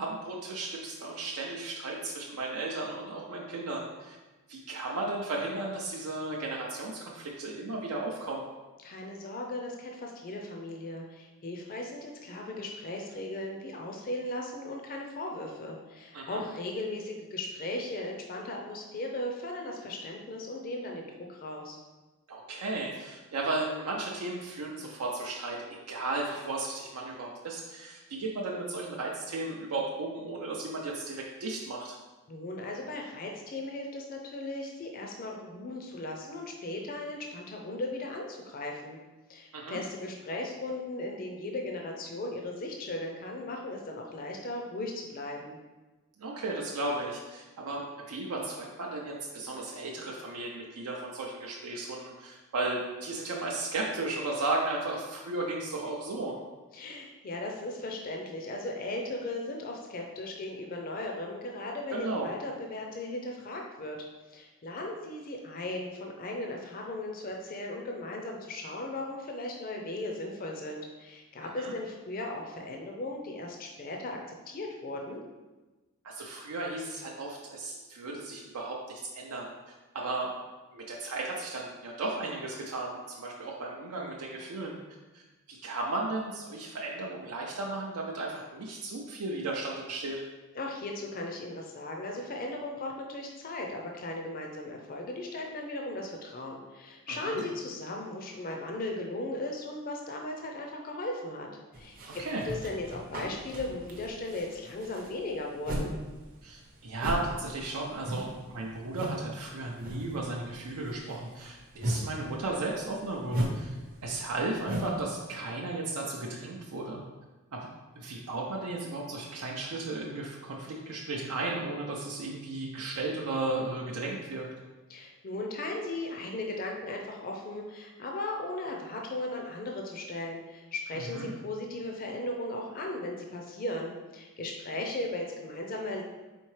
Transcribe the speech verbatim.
Am Brottisch gibt es bei uns ständig Streit zwischen meinen Eltern und auch meinen Kindern. Wie kann man denn verhindern, dass diese Generationskonflikte immer wieder aufkommen? Keine Sorge, das kennt fast jede Familie. Hilfreich sind jetzt klare Gesprächsregeln wie Ausreden lassen und keine Vorwürfe. Mhm. Auch regelmäßige Gespräche in entspannter Atmosphäre fördern das Verständnis und nehmen dann den Druck raus. Okay. Ja, weil manche Themen führen sofort zu Streit, egal wie vorsichtig man überhaupt ist. Wie geht man denn mit solchen Reizthemen überhaupt um, ohne dass jemand jetzt direkt dicht macht? Nun, also bei Reizthemen hilft es natürlich, sie erstmal ruhen zu lassen und später in entspannter Runde wieder anzugreifen. Mhm. Feste Gesprächsrunden, in denen jede Generation ihre Sicht schildern kann, machen es dann auch leichter, ruhig zu bleiben. Okay, das glaube ich. Aber wie überzeugt man denn jetzt besonders ältere Familienmitglieder von solchen Gesprächsrunden? Weil die sind ja meist skeptisch oder sagen einfach, früher ging es doch auch so. Ja, das ist verständlich. Also Ältere sind oft skeptisch gegenüber Neuerem, gerade wenn jetzt Genau. Alterbewährte hinterfragt wird. Laden Sie sie ein, von eigenen Erfahrungen zu erzählen und gemeinsam zu schauen, warum vielleicht neue Wege sinnvoll sind. Gab es Mhm. denn früher auch Veränderungen, die erst später akzeptiert wurden? Also früher hieß es halt oft, es würde sich überhaupt nichts ändern. Aber mit der Zeit hat sich dann ja doch einiges getan, zum Beispiel auch beim Umgang mit den Gefühlen. Wie kann man denn solche Veränderungen leichter machen, damit einfach nicht so viel Widerstand entsteht? Auch hierzu kann ich Ihnen was sagen. Also Veränderung braucht natürlich Zeit, aber kleine gemeinsame Erfolge, die stärken dann wiederum das Vertrauen. Schauen Mhm. Sie zusammen, wo schon mal Wandel gelungen ist und was damals halt einfach geholfen hat. Gibt Okay. es denn jetzt auch Beispiele, wo Widerstände jetzt langsam weniger wurden? Ja, tatsächlich schon. Also mein Bruder hat halt früher nie über seine Gefühle gesprochen, bis meine Mutter selbst offener wurde. Es half einfach, dass keiner jetzt dazu gedrängt wurde. Aber wie baut man denn jetzt überhaupt solche kleinen Schritte in Gef Konfliktgesprächen ein, ohne dass es irgendwie gestellt oder, äh, gedrängt wirkt? Nun teilen Sie eigene Gedanken einfach offen, aber ohne Erwartungen an andere zu stellen. Sprechen Sie Mhm. positive Veränderungen auch an, wenn sie passieren. Gespräche über jetzt gemeinsame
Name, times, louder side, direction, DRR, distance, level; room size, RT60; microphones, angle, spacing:
voice 1, 0.0-4.2 4.5-8.4 16.1-16.4 22.3-25.6 25.9-32.0 39.5-39.8 46.2-56.4 61.9-62.3 71.4-71.7 76.0-79.5 79.9-80.3 80.7-84.8 85.1-85.2 85.5-90.2 97.1-97.4 102.1-102.4 106.4-113.7 114.0-117.0 117.5-117.7 118.0-124.4 130.9-131.3, right 2 dB, 85° right, -2 dB, 0.5 m, -35 dB
voice 2, 8.8-21.8 32.3-39.0 39.3-45.6 56.7-64.0 64.3-75.2 90.6-101.5 101.7-105.9 124.9-136.0, left 2 dB, 40° left, 1 dB, 0.4 m, -37 dB
sound 1, 101.7-106.0 106.2-109.3 109.5-110.2 110.5-115.0, right 1 dB, 40° right, 0.6 m, -36 dB
4.3 x 3.6 x 3.1 m, 1.2 s
head